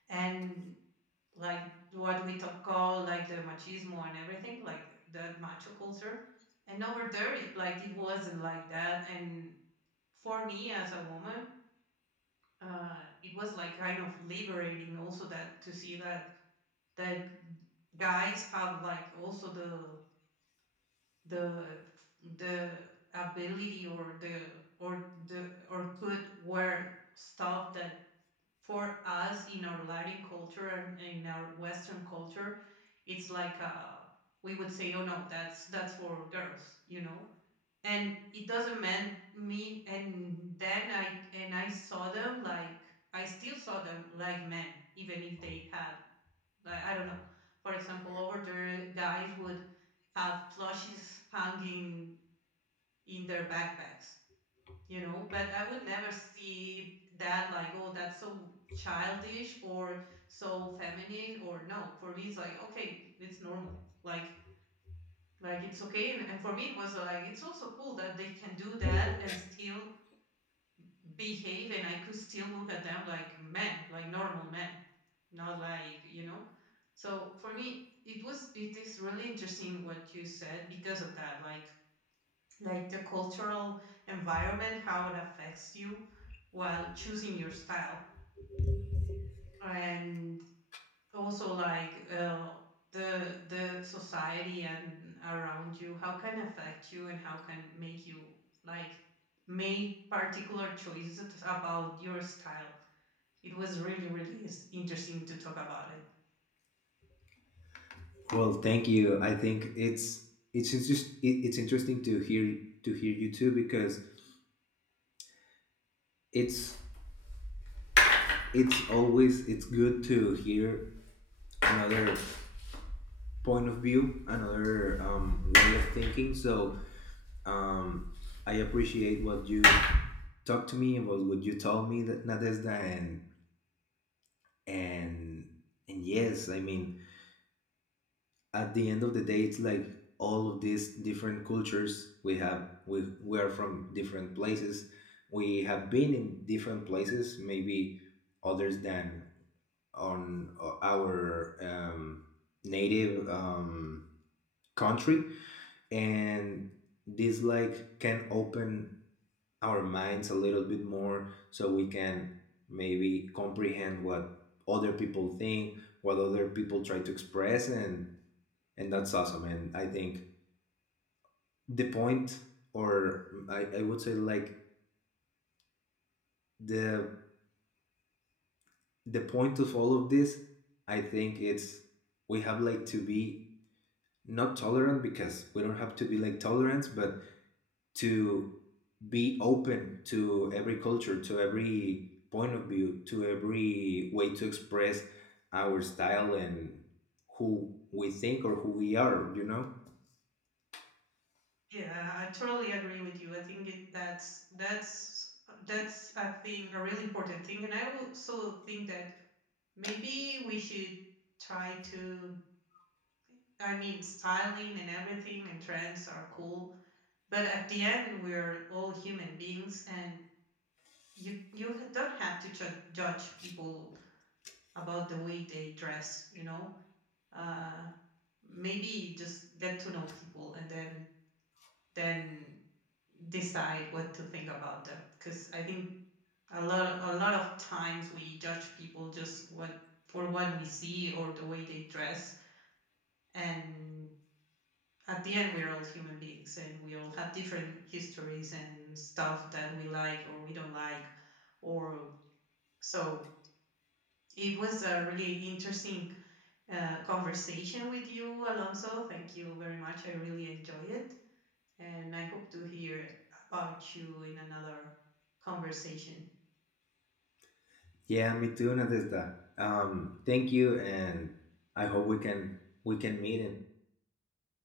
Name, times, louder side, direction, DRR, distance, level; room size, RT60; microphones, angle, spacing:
voice 1, 0.1-0.7 1.3-4.8 5.1-6.1 6.7-9.5 10.2-11.4 12.6-16.2 17.0-17.6 18.0-19.9 21.2-21.8 22.2-26.9 27.2-27.9 28.6-32.5 33.1-34.0 34.4-37.2 37.8-45.9 46.6-47.2 47.6-49.6 50.1-52.1 53.1-54.1 54.9-58.5 58.7-63.8 64.0-64.2 65.4-69.9 71.0-74.8 75.3-76.4 77.0-77.7 78.0-81.6 82.6-86.2 86.5-88.0 89.6-90.4 91.1-92.6 92.9-98.3 98.6-98.9 99.5-102.7 103.4-106.0 201.7-205.2 205.6-209.0 209.8-210.9 211.4-212.4 213.6-216.6 217.3-220.2 221.2-223.9 224.7-226.7 227.3-227.9 228.5-231.0 231.9-232.5 233.1-235.9 236.5-239.7 240.1-242.6 243.3-244.1 245.0-252.1 252.8-253.2 254.4-261.0 261.8-264.9 265.4-266.2, right 1 dB, 90° right, -3 dB, 1.1 m, -40 dB
voice 2, 68.8-69.4 88.5-89.3 89.5-89.7 108.2-110.2 110.5-112.6 112.8-114.0 116.3-116.7 118.5-120.8 121.6-122.2 123.4-127.1 127.4-128.0 128.5-129.8 130.5-133.2 134.7-135.4 135.9-137.2 138.5-139.9 140.2-144.8 145.3-147.9 148.4-149.2 149.9-152.2 152.6-154.0 154.8-156.6 157.1-158.9 159.6-162.3 162.7-164.2 164.7-165.7 166.0-168.0 168.8-170.1 171.7-172.4 172.7-174.5 176.6-177.1 179.1-180.4 180.9-181.8 182.3-183.4 184.2-187.2 188.0-188.5 189.0-192.0 192.3-195.2 195.5-196.7 197.3-199.7 200.7-200.8 268.1-269.3 269.6-271.3 271.8-272.5 272.8-273.5, left 2 dB, 40° left, 6 dB, 0.3 m, -32 dB
sound 1, 116.4-121.1 121.3-130.2, left 2 dB, 85° left, 0.9 m, -32 dB
3.8 x 2.6 x 2.2 m, 0.67 s
head